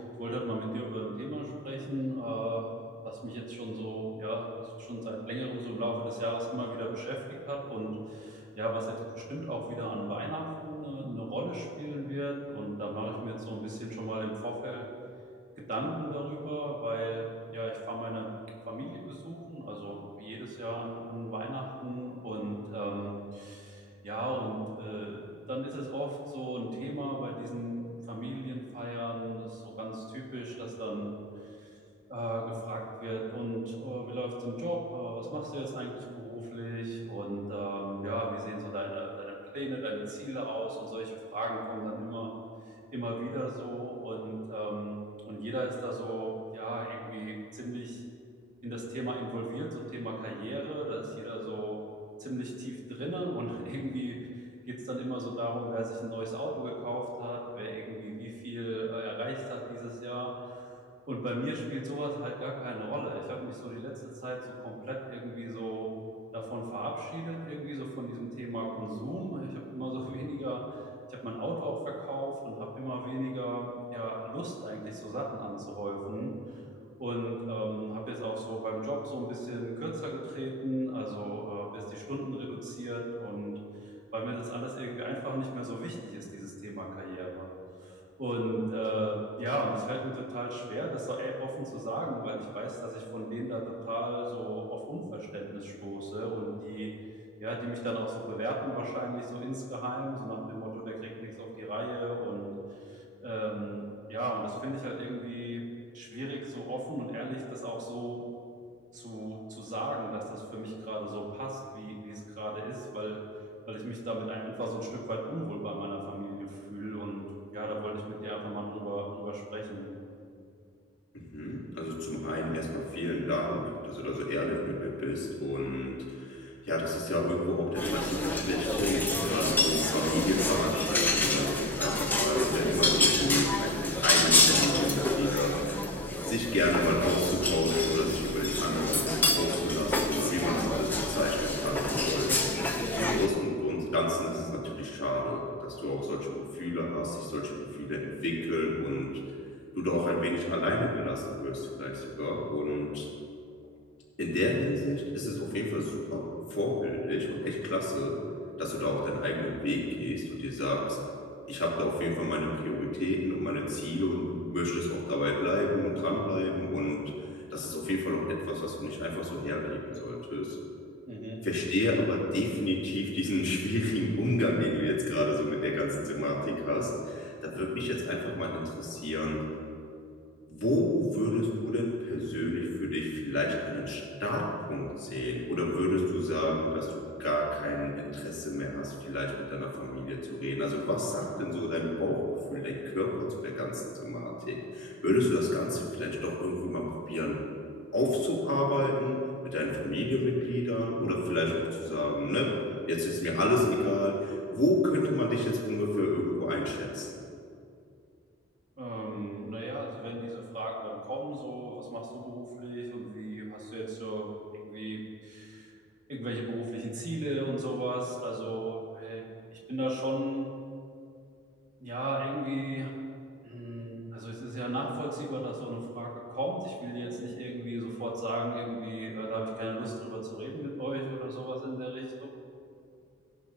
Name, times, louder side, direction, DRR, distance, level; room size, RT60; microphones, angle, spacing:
voice 1, 0.0-2.7 3.0-7.2 7.4-14.8 15.7-18.3 18.7-31.1 31.6-31.7 32.1-42.3 42.9-45.0 45.3-48.0 48.6-51.8 52.2-60.8 61.1-63.9 64.2-64.4 64.6-65.9 66.3-70.8 71.1-76.6 77.0-83.5 83.8-87.5 87.8-96.9 97.4-102.5 102.9-105.6 105.9-108.2 108.9-113.2 113.7-117.2 117.5-119.9 142.8-143.1 171.1-171.4 208.8-215.7 216.1-219.2 219.5-220.5 221.8-222.9 223.4-232.3, right 1 dB, 40° right, -2 dB, 1.9 m, -36 dB
voice 2, 121.1-142.3 142.9-149.1 149.7-153.1 154.2-158.2 158.6-161.0 161.5-167.0 167.5-170.6 171.4-179.4 180.5-186.9 187.2-197.4 197.9-202.6 202.9-207.1, left 1 dB, 75° left, -4 dB, 2.9 m, -30 dB
sound 1, 127.7-143.3, left 2 dB, 10° left, 0.7 m, -29 dB
17.5 x 11.0 x 2.9 m, 2.4 s
head